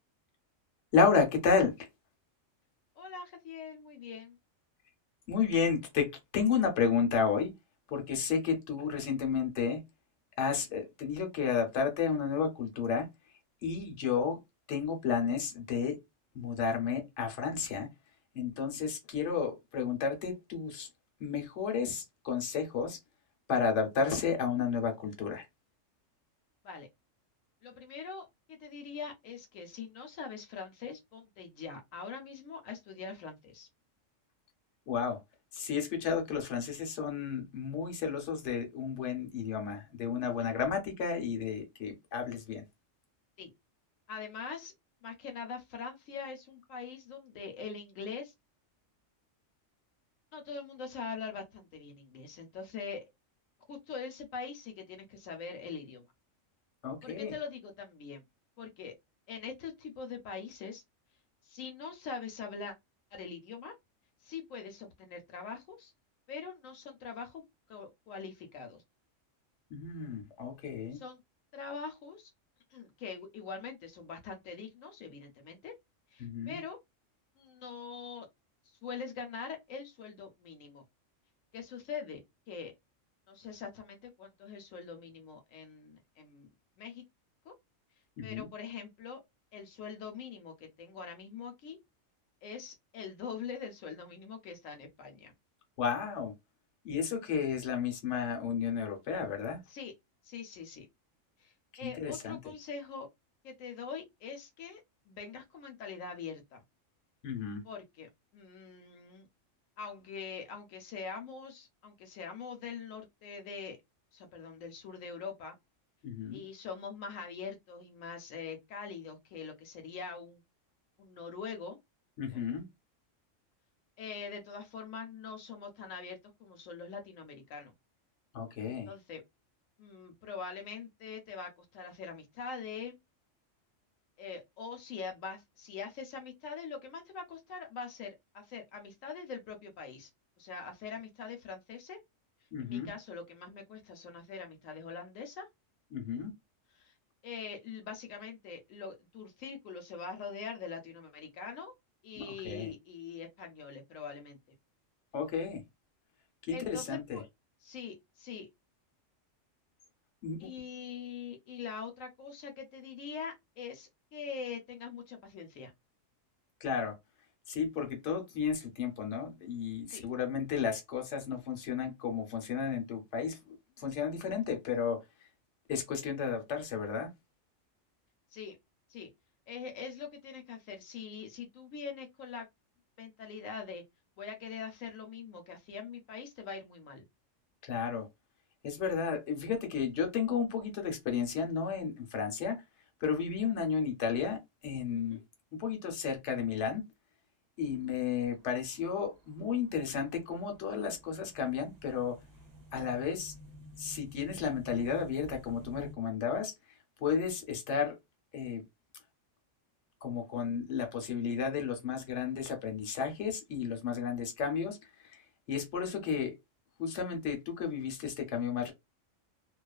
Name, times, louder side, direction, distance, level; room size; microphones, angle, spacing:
voice 1, 0.9-1.9 5.3-7.5 7.9-9.8 10.4-13.1 13.6-14.4 14.7-16.0 16.3-17.9 18.3-20.9 21.2-23.0 23.5-25.5 34.9-35.2 35.5-42.6 56.8-57.3 69.7-71.0 76.2-76.6 88.2-88.5 95.8-96.3 96.8-99.6 101.8-102.4 107.2-107.6 116.0-116.4 122.2-122.7 128.3-128.9 142.5-142.9 145.9-146.3 152.2-152.7 155.1-155.6 156.5-157.2 160.2-160.5 166.6-166.9 167.5-173.4 173.8-175.0 175.7-177.1 187.6-188.1 188.6-192.6 193.0-195.2 195.5-196.8 197.6-202.2 202.7-203.3 203.8-206.5 207.0-208.0 208.3-208.6 210.0-214.8 215.0-215.2 215.5-216.4 216.8-218.7, left 6 dB, 65° left, 1.0 m, -32 dB
voice 2, 3.0-4.4 26.6-26.9 27.6-33.7 43.4-43.5 44.1-44.7 45.0-48.3 50.3-53.0 53.7-56.0 57.0-58.2 58.6-58.9 59.3-60.8 61.4-62.7 63.1-63.7 64.2-65.9 66.3-67.4 67.7-68.8 70.9-71.2 71.5-72.3 72.7-75.7 76.1-76.8 77.4-78.3 78.8-80.8 81.5-82.2 82.5-82.7 83.3-86.5 86.8-87.0 87.4-87.5 88.2-89.2 89.5-91.8 92.4-95.3 99.7-99.9 100.2-100.9 101.4-103.1 103.4-106.6 107.6-109.3 109.8-113.8 114.1-115.6 116.3-120.4 121.0-121.8 122.3-122.4 124.0-127.7 128.9-129.2 129.8-132.9 134.2-140.1 140.4-142.0 142.6-145.5 146.7-146.9 147.2-151.7 152.0-154.6 156.5-157.3 157.6-158.5 160.4-165.7 169.9-170.1 178.3-178.6 178.9-179.1 179.5-182.5 183.0-183.8 184.2-187.0 195.0-195.2, left 6 dB, 90° left, 1.0 m, -43 dB
sound 1, 197.6-206.0, equal, 55° right, 0.9 m, -53 dB
2.3 x 2.3 x 2.2 m
omnidirectional pair, 1.3 m